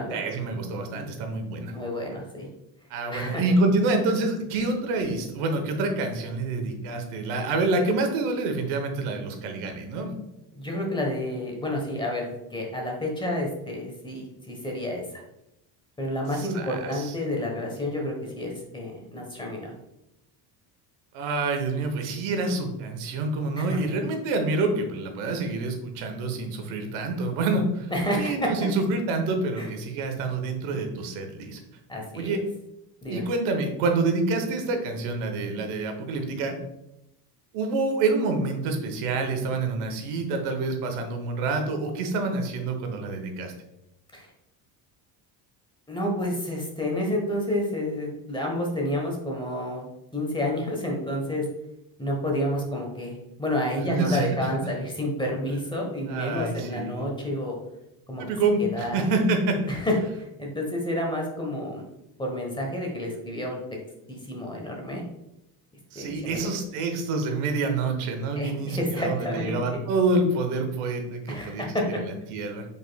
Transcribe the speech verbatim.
Eh, sí me gustó bastante, está muy buena. Muy buena, sí. Ah, bueno, y continúa, entonces, ¿qué otra his bueno, qué otra canción le dedicaste? La a ver, la que más te duele definitivamente es la de Los Caligari, ¿no? Yo creo que la de bueno, sí, a ver, que a la fecha, este, sí sí sería esa. Pero la más Zas. importante de la relación yo creo que sí es, eh, Not Strong Enough. Ay, Dios mío, pues sí, era su canción, ¿cómo no? Y realmente admiro que la puedas seguir escuchando sin sufrir tanto. Bueno, sí, pues sin sufrir tanto, pero que siga estando dentro de tu setlist. Así Oye, es. y Dime. cuéntame, cuando dedicaste esta canción, la de la de Apocalíptica, ¿hubo era un momento especial, estaban en una cita, tal vez pasando un buen rato, o qué estaban haciendo cuando la dedicaste? No, pues, este, en ese entonces, eh, ambos teníamos como quince años, entonces no podíamos como que bueno, a ella no la dejaban salir sin permiso, y menos Ay, en la sí. noche, o como que se Típico. quedara. Entonces, era más como por mensaje de que le escribía un textísimo enorme, este, Sí, diciéndole esos textos de medianoche, ¿no? Bien inspirado, donde llegaba Exactamente. todo el poder poeta que podía existir en la tierra.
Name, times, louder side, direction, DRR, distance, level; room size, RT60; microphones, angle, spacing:
voice 1, 0.1-1.7 2.9-10.1 16.3-17.1 21.1-27.9 28.2-31.6 32.2-32.4 33.1-36.5 37.5-43.5 53.8-54.5 56.1-57.0 58.2-59.7 65.9-72.6, right 3 dB, 80° right, 5 dB, 1.1 m, -27 dB
voice 2, 1.7-2.5 3.1-3.4 10.6-15.2 16.0-19.7 23.6-23.8 27.9-28.5 29.6-29.7 31.9-32.3 33.0-33.2 44.1-44.3 45.9-49.8 50.1-51.4 52.0-57.6 58.1-58.2 58.6-59.0 59.7-61.8 62.2-63.6 64.1-65.0 65.9-66.5 68.4-69.8 71.3-71.9, left 1 dB, 10° left, 0 dB, 1.1 m, -30 dB
5.4 x 4.0 x 2.3 m, 0.86 s
cardioid pair, 110°, 48 cm